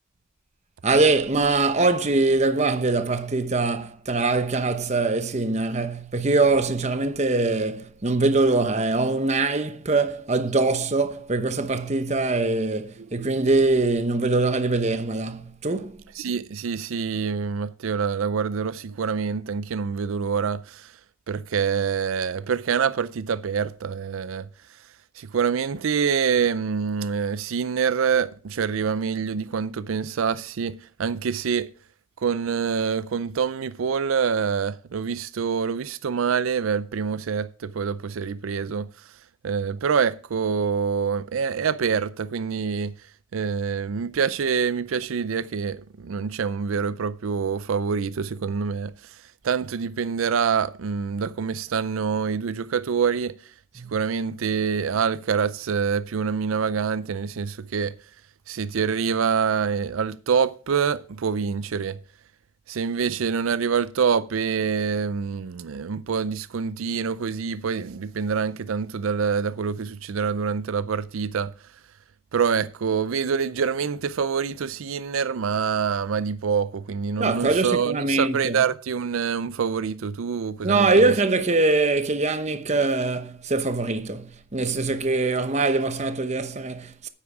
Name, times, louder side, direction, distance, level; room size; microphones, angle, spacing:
voice 1, 0.8-16.0 53.8-53.9 77.2-78.6 80.6-87.1, right 3 dB, 35° right, 0.8 m, -23 dB
voice 2, 13.0-13.3 16.1-21.0 21.3-24.9 25.1-31.7 32.2-39.1 39.4-58.0 58.5-62.0 62.7-71.5 72.3-81.1, right 6 dB, 90° right, 0.5 m, -26 dB
9.5 x 8.7 x 4.9 m
head